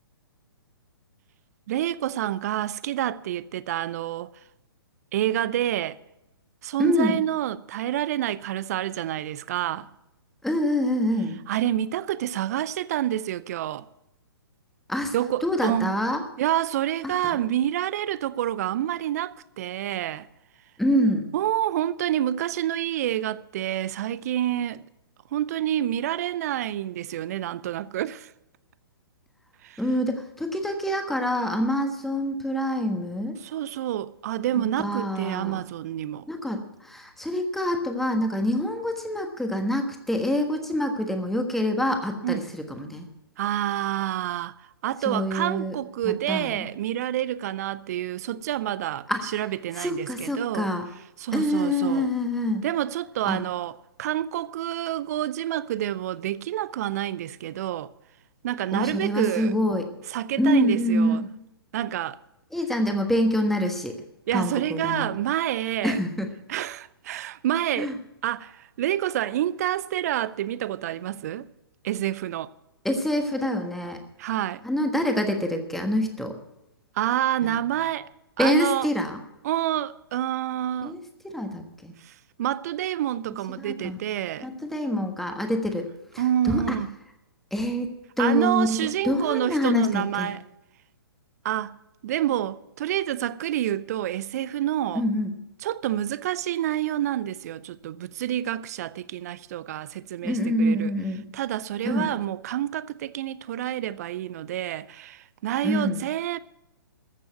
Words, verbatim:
レイコさんが好きだって言ってたあの映画で存在うん。の耐えられない軽さあるじゃないですか。うんうんうんうん。あれ見たくて探してたんですよ、今あ、日。どこ、どうだっうん。いた？やー、それが見られるところがあんまりなくて、うん。もう本当に昔のいい映画って最近本当に見られないんですよね、なんとなく。うん。で、時々だから、アマゾンプライムそうそう。あ、でともなくて、アマか、ゾンにも。なんか、それか、あとは、なんか日本語字幕がなくて、英語字幕でもよければあったりうん。するかもね。ああ、あとそうは韓いうパ国ターン。で見られるかなっていう、そっちはまだあ、調べてないんですそっかそっけど、か。うそうそうそんうんうんう。うん。でもちょっとああ、の、韓国語字幕でもできなくはないんですけど、なんかなお、るべそれはすくごい。避けうんうたいんですよ。んうん。なんか、いいじゃん、でも勉強になるし、いや、韓それが国語の。前、前、あ、レイコさん、インターステラーって見たことあります？ エスエフ の。エスエフ だよね。はい。あの、誰が出てるっけ、あの人。ああ、名前、あベン・スティの、ラー。うん、うん、ベン・スティラーだっけ？マット・デイモンとかも出て違うか。マッて、ト・デイモンが、あ、出てる。うどう、あ、ん、えーっあの主と、ど人公んなの人の話だっけ？名前、あ、でも、とりあえずざっくり言うと エスエフ うんうのん。ちょっと難しい内容なんですよ。ちょっと物理学者的な人が説明してうんうんくれる。ただそれうんうん。はもう感覚的に捉えればいいので、内容うん。全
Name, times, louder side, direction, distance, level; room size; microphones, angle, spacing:
voice 1, 1.7-4.3 5.1-6.0 6.6-9.9 11.5-13.9 15.1-15.9 16.4-20.3 21.3-24.9 25.3-28.3 29.6-29.8 33.4-36.3 42.2-42.4 43.4-50.7 51.2-52.1 52.6-57.9 58.4-59.5 60.1-61.3 61.7-62.2 64.3-66.0 66.5-67.9 68.2-71.5 71.8-72.5 74.2-74.6 76.9-78.1 78.4-78.9 79.4-81.0 82.0-84.5 86.2-86.9 88.2-90.4 91.4-91.8 92.0-95.0 95.6-100.9 101.3-106.4, right 12 dB, 40° right, 0.6 m, -28 dB
voice 2, 6.8-7.2 10.4-11.4 14.9-15.1 15.4-16.2 17.2-17.4 20.8-21.3 29.8-33.4 34.6-35.6 36.3-43.1 45.0-45.7 46.0-46.6 49.1-49.4 49.8-50.9 51.3-52.6 53.3-53.4 58.7-59.9 60.4-61.2 62.5-64.0 64.3-65.1 65.8-66.3 67.8-67.9 72.8-74.0 74.6-76.4 77.4-77.5 78.4-79.2 80.8-81.0 81.2-81.9 83.6-84.0 84.4-85.9 86.1-86.8 87.5-88.8 89.0-90.3 94.9-95.3 100.2-101.2 101.8-102.1 105.6-106.0, left 1 dB, ahead, 1.4 m, -26 dB
14.5 x 7.0 x 9.2 m
figure-of-eight pair, 125°, 13 cm